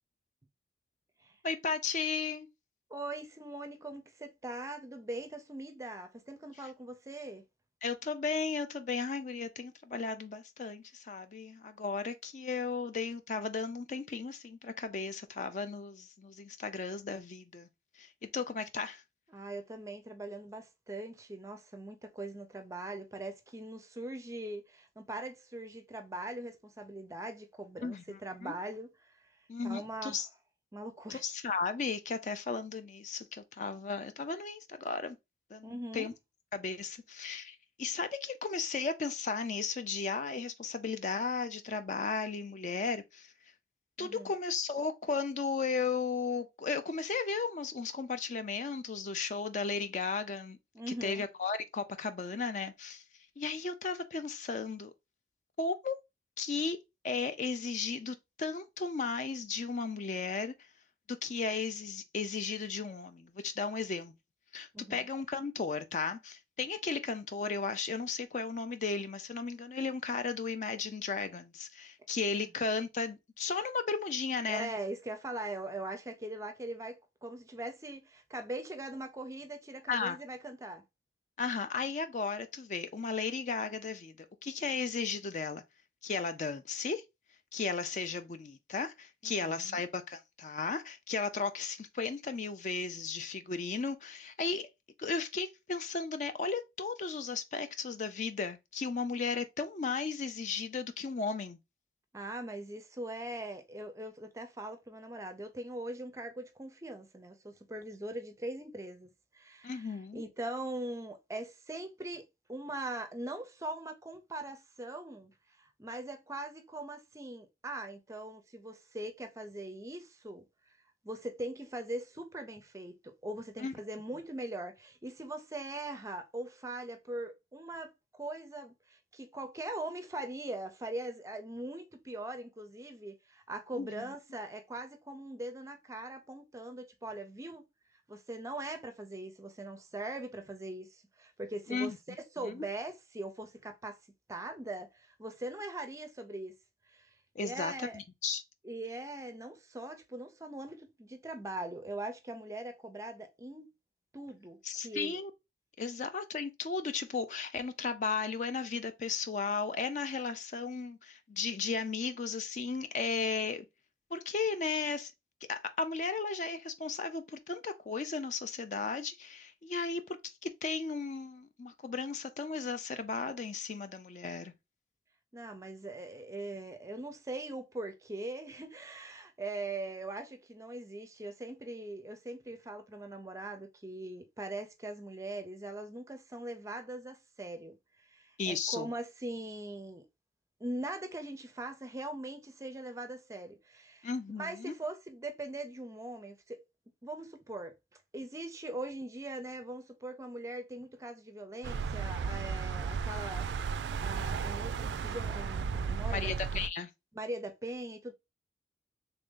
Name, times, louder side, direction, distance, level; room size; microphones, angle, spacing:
voice 1, 1.4-2.5 7.8-17.7 18.0-19.0 27.8-28.5 29.5-30.3 31.1-35.2 35.5-36.1 36.5-43.3 44.0-50.6 51.0-53.0 53.4-54.9 55.6-56.0 56.4-56.8 57.0-60.5 61.1-64.1 64.5-74.7 79.9-80.2 81.4-84.1 84.4-85.6 86.0-87.0 87.5-94.7 95.0-101.6 109.6-110.2 123.6-123.7 133.7-133.9 141.7-141.9 142.4-142.6 147.4-148.4 154.6-155.3 155.8-163.6 164.1-165.1 165.5-174.5 188.4-188.9 194.0-194.7 206.1-206.9, left 4 dB, 45° left, 0.4 m, -35 dB
voice 2, 2.9-7.4 19.3-29.2 29.6-30.2 30.7-31.2 35.6-36.1 44.0-44.3 50.7-51.2 64.7-65.1 72.4-72.5 74.5-80.8 89.2-89.8 102.1-120.5 121.0-137.7 138.1-144.0 144.3-146.5 146.9-148.0 148.6-153.7 154.1-155.2 175.3-190.1 190.6-194.1 194.4-196.6 197.0-197.8 198.1-203.5 204.0-206.3 207.1-208.1, right 1 dB, 20° right, 0.4 m, -41 dB
sound 1, 201.6-206.7, right 6 dB, 80° right, 0.3 m, -34 dB
3.3 x 2.6 x 3.6 m
head